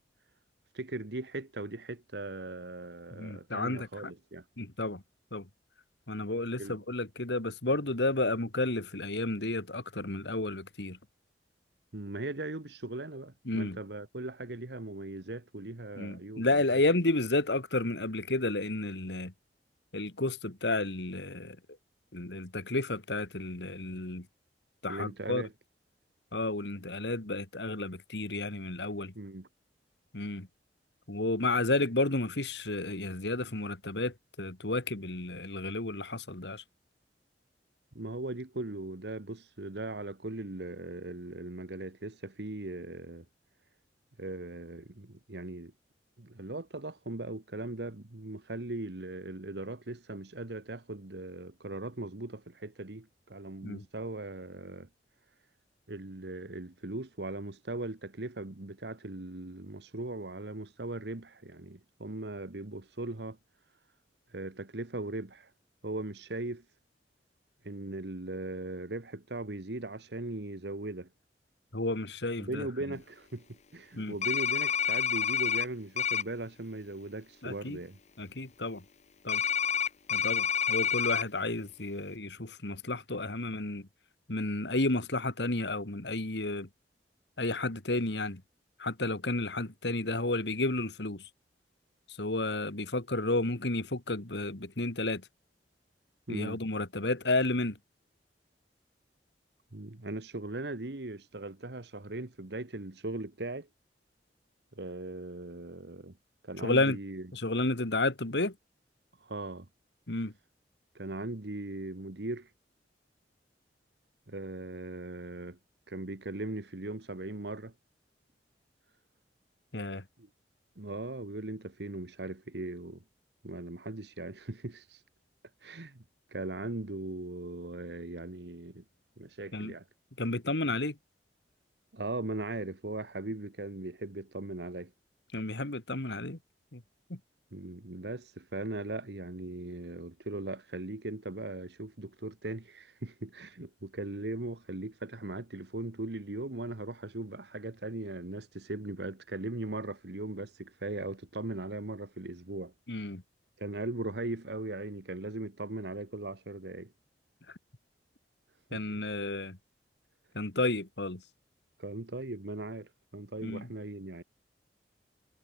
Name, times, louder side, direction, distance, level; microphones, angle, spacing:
voice 1, 0.7-4.4 6.6-6.7 11.9-16.8 24.9-25.5 29.1-29.5 37.9-43.2 44.2-45.7 46.2-54.9 55.9-63.4 64.3-65.5 65.8-66.6 67.6-71.1 72.5-78.0 96.3-96.6 99.7-103.7 104.8-106.2 106.4-107.3 109.2-109.7 110.9-112.5 114.3-115.6 115.9-117.7 120.2-120.3 120.8-123.0 123.4-125.0 125.6-128.8 129.2-129.8 131.9-134.9 137.5-152.7 153.6-156.9 158.7-158.8 161.8-164.2, right 2 dB, 70° right, 1.5 m, -39 dB
voice 2, 3.1-4.1 4.6-5.0 5.3-5.5 6.1-11.0 13.5-13.8 16.0-19.3 19.9-21.6 22.1-24.3 24.8-25.5 26.3-29.1 30.1-30.5 31.1-36.6 53.6-53.9 71.7-72.7 74.0-74.1 77.4-77.8 78.2-78.8 79.2-79.4 80.1-83.9 84.3-86.7 87.4-88.4 88.8-91.3 92.1-95.3 96.3-97.8 106.6-107.0 107.3-108.6 110.1-110.3 119.7-120.0 129.5-129.7 130.2-131.0 135.3-136.4 136.7-136.8 137.1-137.2 152.9-153.2 158.7-159.6 160.3-161.2 163.4-163.7, left 2 dB, 75° left, 2.4 m, -31 dB
sound 1, 74.2-75.7 76.0-76.2 79.3-81.2, left 8 dB, 40° left, 1.3 m, -28 dB
head